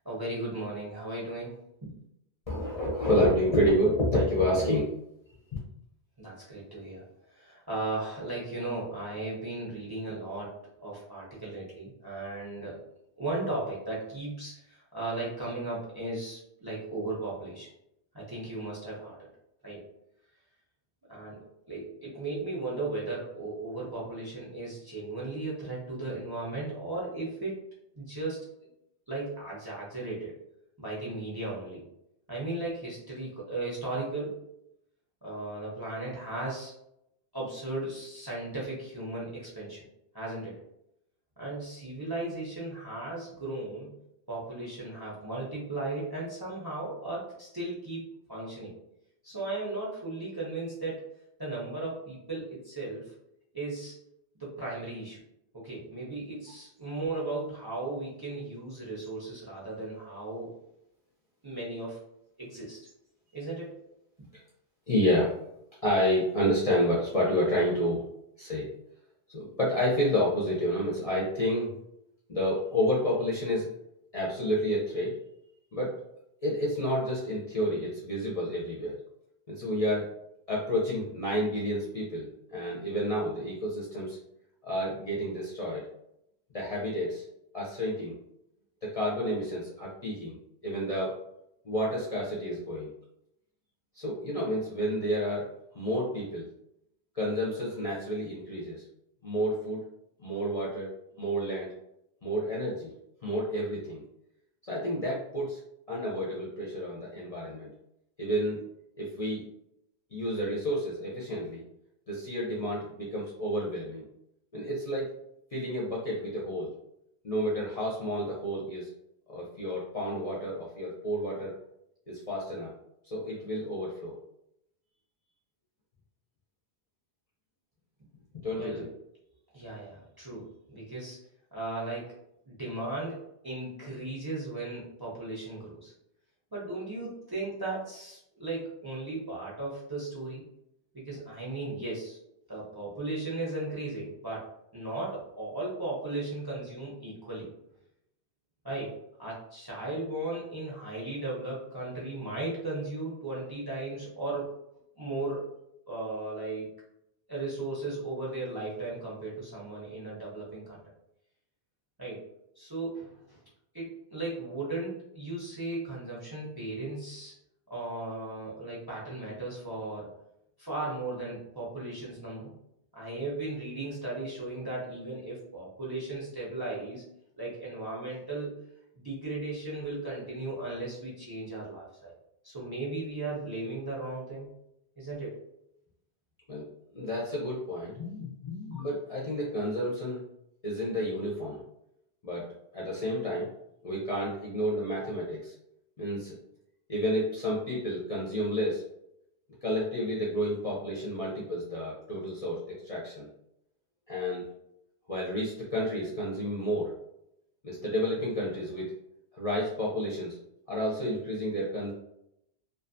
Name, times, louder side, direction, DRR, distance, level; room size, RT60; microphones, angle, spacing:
voice 1, 0.0-2.0 6.2-10.5 10.8-12.8 13.2-17.7 18.1-19.3 19.6-19.8 21.1-27.6 27.9-28.5 29.1-30.3 30.8-31.8 32.3-34.4 35.2-36.7 37.3-39.9 40.1-40.6 41.4-44.0 44.3-48.7 49.2-51.0 51.4-53.1 53.5-53.9 54.4-55.2 55.5-60.5 61.4-62.0 62.4-62.8 63.3-63.7 64.2-64.3 128.4-128.9 129.5-131.2 131.5-132.2 132.5-135.9 136.5-140.4 140.9-142.2 142.5-147.5 148.6-154.6 155.0-155.5 155.9-156.7 157.3-160.8 162.0-162.2 162.6-163.4 163.7-167.3 167.7-170.1 170.6-172.5 172.9-177.0 177.4-178.6 179.0-182.1 182.4-184.5 185.0-185.4, right 2 dB, 30° right, -5 dB, 0.5 m, -36 dB
voice 2, 2.5-4.9 64.9-65.4 65.8-68.1 68.4-68.7 69.3-71.8 72.3-73.7 74.1-75.2 75.7-76.0 76.4-79.0 79.5-80.1 80.5-84.2 84.6-85.8 86.5-87.2 87.5-88.2 88.8-90.4 90.6-91.2 91.6-92.9 93.9-95.5 95.7-96.5 97.1-98.8 99.2-99.8 100.2-101.7 102.2-102.9 103.2-104.0 104.7-105.6 105.9-107.7 108.2-108.6 109.0-109.4 110.1-111.6 112.1-114.0 114.5-115.1 115.5-116.7 117.2-118.9 119.3-121.5 122.1-122.7 123.0-124.2 128.4-128.9 186.5-186.6 186.9-190.2 190.6-191.6 192.2-193.5 193.8-195.5 196.0-196.4 196.9-198.8 199.6-203.3 204.1-204.5 205.1-206.9 207.6-208.9 209.3-210.4 210.7-211.9, equal, 50° left, -5 dB, 0.5 m, -30 dB
2.5 x 2.3 x 2.5 m, 0.79 s
omnidirectional pair, 1.1 m